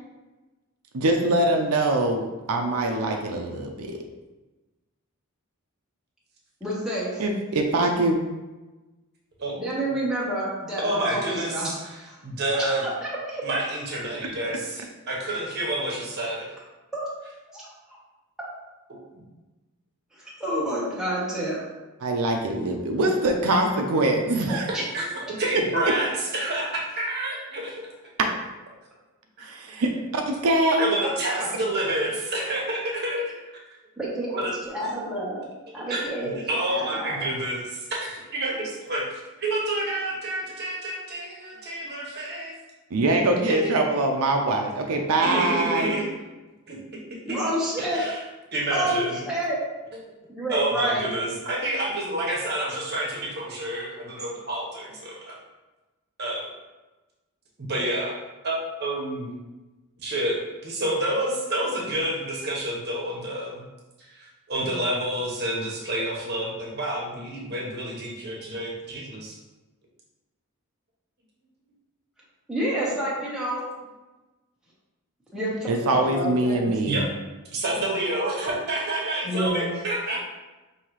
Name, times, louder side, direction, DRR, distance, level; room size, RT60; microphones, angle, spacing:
voice 1, 0.9-4.0 7.2-8.2 22.0-24.8 29.4-31.0 42.9-46.0 75.7-77.0, right 2 dB, 80° right, 2 dB, 0.5 m, -23 dB
voice 2, 6.6-7.2 9.6-11.7 12.0-12.2 12.6-13.4 16.9-17.0 17.5-17.7 20.1-21.6 24.7-24.8 34.0-37.3 47.2-48.1 48.7-49.6 50.3-51.1 72.5-73.6 75.3-76.7 79.2-79.8, right 1 dB, 5° right, -7 dB, 1.1 m, -29 dB
voice 3, 10.8-11.8 12.2-12.9 13.4-16.5 19.1-19.2 24.9-25.1 25.4-27.9 29.4-29.5 30.8-33.3 34.3-34.5 35.8-36.0 36.5-39.1 39.4-42.5 43.4-44.0 45.2-46.1 46.7-46.8 47.3-47.4 47.9-48.2 48.5-49.2 50.1-50.2 50.5-55.4 56.2-56.5 57.6-58.2 58.4-59.3 60.0-63.7 64.1-69.4 76.8-77.1 77.5-80.2, right 1 dB, 50° right, -3 dB, 1.1 m, -28 dB
5.5 x 2.7 x 3.1 m, 1.1 s
head